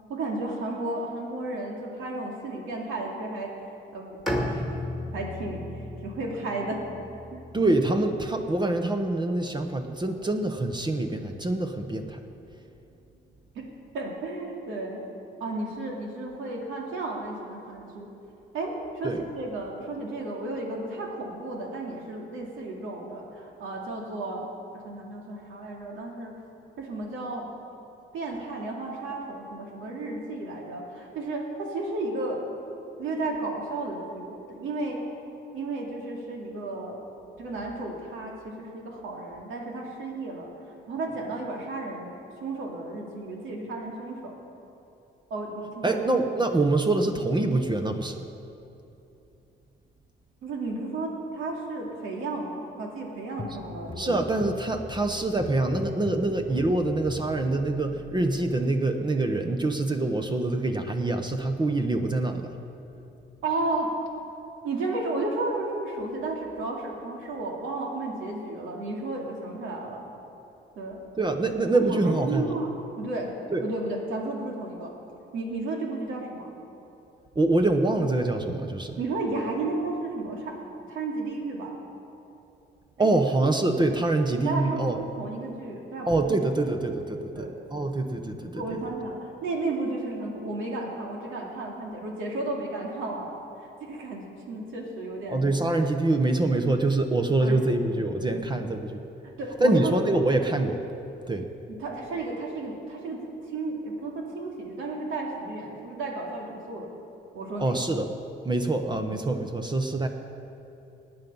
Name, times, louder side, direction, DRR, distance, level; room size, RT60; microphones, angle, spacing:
voice 1, 0.1-3.5 3.9-4.7 5.1-6.8 7.3-7.4 13.5-13.6 13.9-15.0 15.4-18.1 18.5-26.3 26.8-27.5 28.1-32.4 33.0-35.0 35.5-37.0 37.4-40.5 40.9-42.1 42.4-44.4 45.3-46.0 50.4-52.5 52.8-54.2 63.4-63.9 64.6-70.0 70.8-71.0 71.8-72.7 73.0-73.3 73.6-74.9 75.3-76.5 79.0-81.8 83.0-83.1 84.3-86.3 87.4-87.5 88.5-95.4 97.4-97.6 98.2-98.6 99.2-100.0 101.7-106.9 107.3-107.8, right 2 dB, 85° right, 0 dB, 2.4 m, -33 dB
Bowed string instrument, 4.3-8.2, left 1 dB, ahead, 2.5 m, -34 dB
voice 2, 7.5-12.2 19.0-19.2 45.8-48.2 54.0-62.5 71.2-72.5 73.5-73.6 77.3-79.0 83.0-85.0 86.1-88.6 95.3-99.0 99.6-100.8 101.3-101.4 107.6-108.1 108.4-110.1, right 2 dB, 20° right, 6 dB, 1.0 m, -25 dB
sound 1, 53.4-58.7, left 4 dB, 25° left, 0.5 m, -41 dB
17.5 x 9.5 x 5.5 m, 2.9 s
cardioid pair, 90°, 20 cm